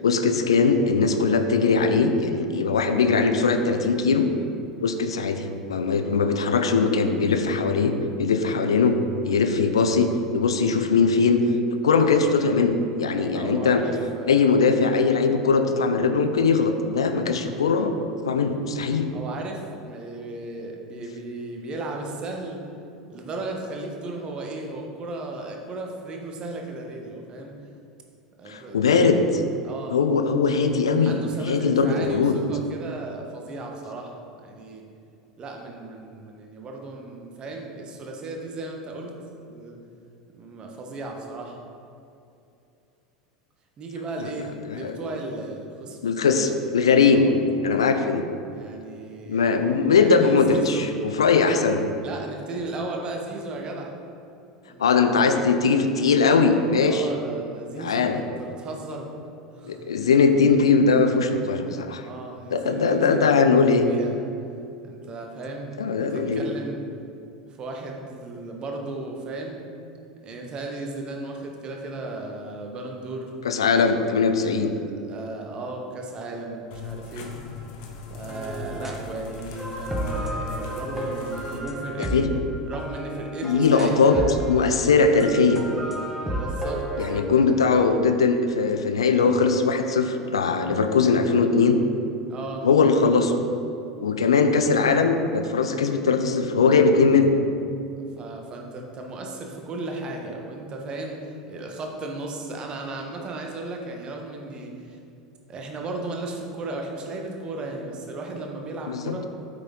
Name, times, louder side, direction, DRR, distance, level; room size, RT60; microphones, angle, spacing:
voice 1, 0.0-4.3 4.8-8.9 9.2-11.4 11.8-13.8 14.3-17.9 18.2-19.1 28.5-29.4 29.9-31.1 31.5-32.4 44.7-45.0 46.0-47.3 47.6-48.2 49.3-51.9 54.8-57.1 57.8-58.2 59.7-62.0 62.5-63.9 65.8-66.4 73.4-74.7 82.1-82.3 83.4-84.1 84.5-85.7 87.0-91.8 92.6-93.4 94.0-97.3 108.9-109.3, left 4 dB, 75° left, 7 dB, 0.5 m, -20 dB
voice 2, 13.3-14.4 19.1-22.7 23.1-27.6 28.4-29.1 29.6-30.0 31.0-34.1 34.4-34.9 35.4-39.1 39.5-39.8 40.3-41.6 43.8-46.0 47.1-47.3 48.5-51.0 51.3-51.4 52.0-53.9 54.7-55.1 56.8-59.1 59.5-60.1 62.0-64.1 64.8-66.8 67.5-69.6 70.2-73.3 75.0-77.3 78.1-82.3 82.7-84.2 85.4-85.6 86.3-86.9 87.3-87.6 92.3-92.7 97.9-105.0 105.5-109.3, right 2 dB, 30° right, 2 dB, 1.3 m, -35 dB
Metal Hand Fence, 76.7-81.6, left 4 dB, 55° left, 0.9 m, -38 dB
sound 1, 78.3-79.1 79.4-84.7 85.2-87.2, right 1 dB, 10° right, 1.2 m, -32 dB
8.4 x 6.2 x 3.9 m, 2.6 s
figure-of-eight pair, 80°, 3 cm